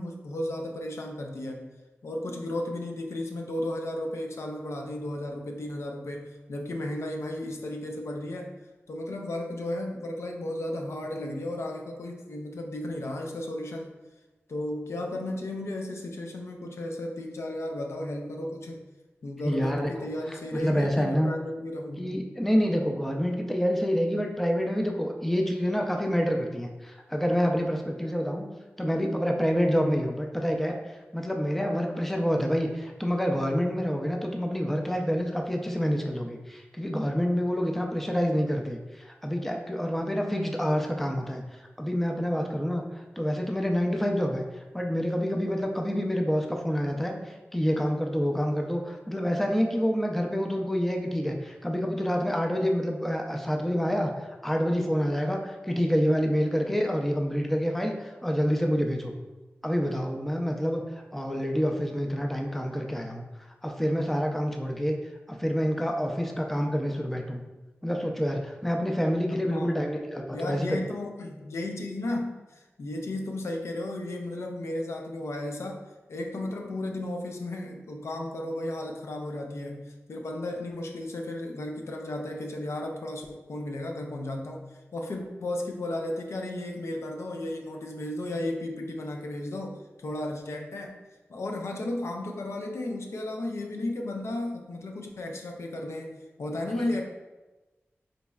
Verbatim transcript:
बहुत ज़्यादा परेशान कर दिया है और कुछ ग्रोथ भी नहीं दिख रही इसमें। दो दो हज़ार रुपये एक साल में बढ़ा दी, दो हज़ार रुपये, तीन हज़ार रुपये, जबकि महंगाई भाई इस तरीके से बढ़ रही है। तो मतलब वर्क जो है, वर्क लाइफ बहुत ज़्यादा हार्ड लग रही है और आगे का कोई मतलब दिख नहीं रहा है इसका सॉल्यूशन। तो क्या करना चाहिए मुझे ऐसे सिचुएशन में? कुछ ऐसे तीन चार यार बताओ, हेल्प करो कुछ। यार गवर्नमेंट की देखो, तैयारी सही मतलब रहेगी ऐसा या है ना प्राइवेट में रहूँ? कि नहीं नहीं देखो, गवर्नमेंट की तैयारी सही रहेगी बट प्राइवेट में भी देखो ये चीजें ना काफी मैटर करती हैं। अगर मैं अपने पर्सपेक्टिव से बताऊं तो मैं भी प्राइवेट जॉब में ही हूँ, बट पता है क्या है, मतलब मेरा वर्क प्रेशर बहुत है भाई। तुम अगर गवर्नमेंट में रहोगे ना तो तुम अपनी वर्क लाइफ बैलेंस काफी अच्छे से मैनेज कर लोगे, क्योंकि गवर्नमेंट में वो लोग इतना प्रेशराइज नहीं करते। अभी क्या, और वहाँ पे ना फिक्स्ड आवर्स का काम होता है। अभी मैं अपना बात करूँ ना, तो वैसे तो मेरे नाइन टू फाइव जॉब है, बट मेरे कभी कभी मतलब कभी भी मेरे बॉस का फोन आ जाता है कि ये काम कर दो वो काम कर दो। मतलब ऐसा नहीं है कि वो मैं घर पे हूँ तो उनको ये है कि ठीक है, कभी कभी तो रात में आठ बजे, मतलब अ, सात बजे में आया, आठ बजे फोन आ जाएगा कि ठीक है ये वाली मेल करके और ये कंप्लीट करके फाइल और जल्दी से मुझे भेजो। अभी बताओ, मैं मतलब ऑलरेडी ऑफिस में इतना टाइम काम करके आया हूँ, अब फिर मैं सारा काम छोड़ के अब फिर मैं इनका ऑफिस का काम करने शुरू बैठूं। मतलब सोचो यार, मैं अपनी फैमिली के लिए बिल्कुल टाइम हाँ नहीं निकाल पाता हूँ यार, ऐसे यही तो, यही चीज ना, ये चीज तुम सही कह रहे हो। ये मतलब मेरे साथ भी हुआ है ऐसा। एक तो मतलब पूरे दिन ऑफिस में काम करो, वही हालत खराब हो जाती है। फिर बंदा इतनी मुश्किल से फिर घर की तरफ जाता है कि चल यार अब थोड़ा सुकून मिलेगा, घर पहुंच जाता हूँ। और फिर बॉस की कॉल आ जाती है कि अरे ये एक मेल कर दो, ये नोटिस भेज दो, या ये पीपीटी बना के भेज दो, थोड़ा अर्जेंट है। और हाँ चलो काम तो करवा लेते हैं, उसके अलावा ये भी नहीं कि बंदा मतलब कुछ एक्स्ट्रा पे कर दें। होता है नहीं भाई,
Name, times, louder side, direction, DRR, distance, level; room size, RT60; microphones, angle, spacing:
voice 1, 0.0-1.7 2.0-8.5 8.9-13.9 14.5-18.8 19.2-22.2 69.3-69.8 70.3-75.8 76.1-84.7 84.9-91.0 91.3-97.0, left 1 dB, 85° left, 2 dB, 0.4 m, -34 dB
voice 2, 19.4-21.3 22.0-28.5 28.8-30.8 31.1-41.4 41.8-44.5 44.7-59.1 59.6-60.8 61.1-63.2 63.6-65.0 65.3-67.4 67.8-70.8 96.7-96.8, equal, 5° left, 2 dB, 0.4 m, -27 dB
3.9 x 3.1 x 2.3 m, 1.1 s
wide cardioid pair, 80°, 5 cm